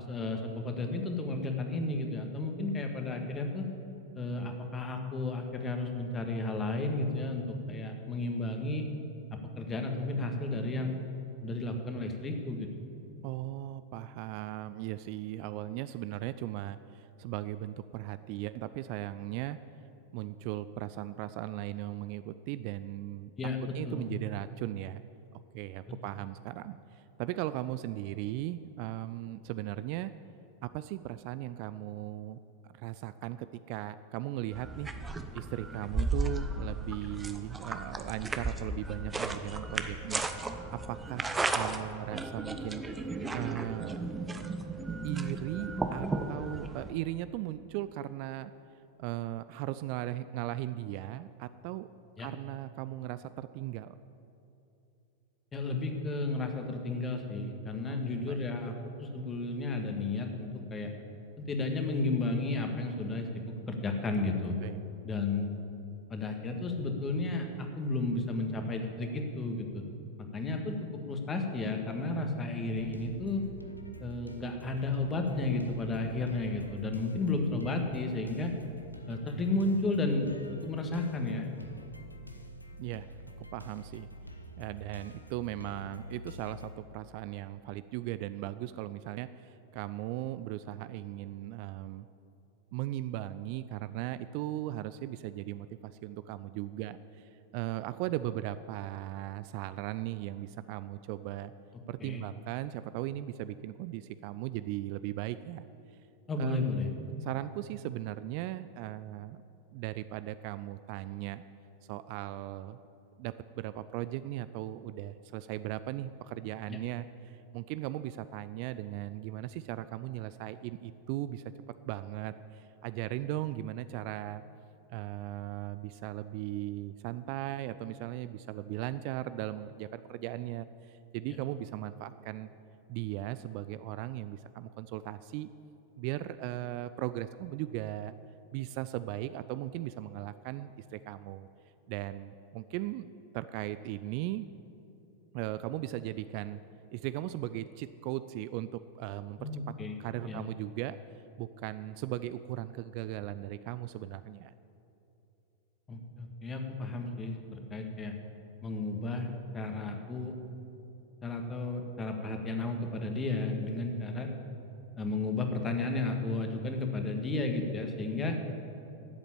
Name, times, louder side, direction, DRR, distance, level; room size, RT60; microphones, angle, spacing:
voice 1, 0.0-3.7 4.1-8.9 9.3-11.0 11.4-12.7 23.4-24.1 52.2-52.3 55.5-58.7 59.0-60.9 61.4-63.3 63.7-64.6 65.0-65.5 66.1-69.8 70.2-73.4 74.0-78.5 79.1-80.3 80.6-81.5 102.0-102.2 106.3-106.9 116.7-116.8 131.3-131.4 149.4-150.0 150.2-150.4 155.9-158.1 158.6-160.4 161.2-164.3 165.0-168.5, left 2 dB, 20° left, 4 dB, 1.7 m, -33 dB
voice 2, 13.2-19.6 20.1-23.3 23.6-25.0 25.5-30.1 30.6-32.4 32.7-34.9 35.3-42.8 43.3-44.0 45.0-48.5 49.0-51.9 52.2-53.9 57.9-58.4 64.6-64.8 82.8-83.1 83.4-84.1 84.6-92.1 92.7-101.5 101.9-105.7 106.4-106.8 107.2-109.4 109.7-111.5 111.9-112.8 113.2-121.5 121.9-124.4 124.9-132.5 132.9-135.5 136.0-138.1 138.5-141.5 141.9-143.1 143.3-144.5 145.3-146.6 146.9-149.5 150.0-151.0 151.4-154.5 168.2-168.3, right 14 dB, 45° right, 14 dB, 0.3 m, -38 dB
sound 1, 34.5-46.9, right 3 dB, 15° right, 0.8 m, -35 dB
sound 2, 72.7-86.7, left 1 dB, 85° left, 0.9 m, -47 dB
12.5 x 7.9 x 8.6 m, 2.8 s
figure-of-eight pair, 90°, 0 cm